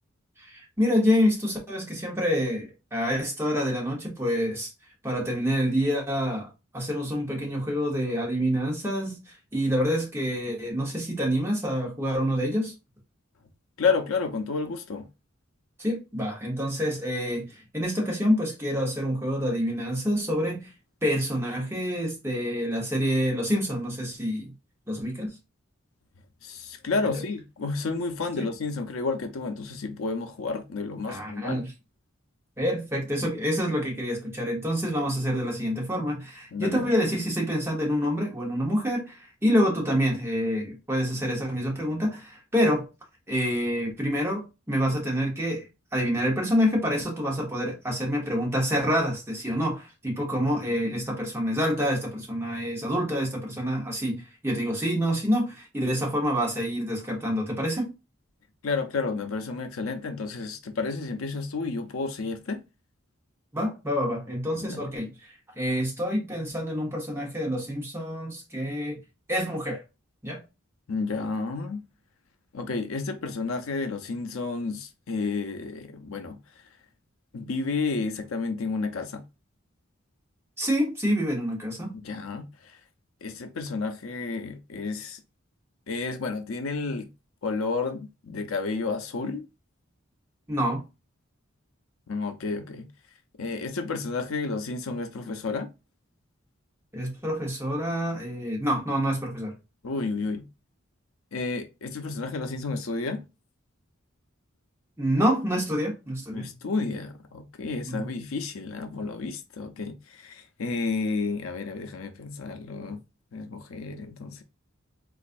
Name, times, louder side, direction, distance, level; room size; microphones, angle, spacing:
voice 1, 0.4-4.7 5.0-12.7 15.8-20.7 21.0-24.5 24.9-25.4 28.4-28.5 31.1-31.7 32.6-42.9 43.3-57.9 63.5-69.0 69.3-69.8 70.2-70.4 80.6-81.9 90.5-90.8 96.9-99.5 105.0-106.5 107.9-108.1, equal, 10° right, 1.0 m, -27 dB
voice 2, 13.8-15.1 26.4-31.6 36.5-36.9 58.6-62.6 64.5-64.8 70.9-71.8 72.5-76.4 77.3-79.2 81.9-82.8 83.2-85.2 85.9-87.1 87.4-89.5 92.1-92.9 93.4-95.7 99.8-100.5 101.3-103.2 106.3-113.0 113.3-114.4, left 4 dB, 80° left, 0.5 m, -31 dB
3.9 x 2.4 x 2.5 m
head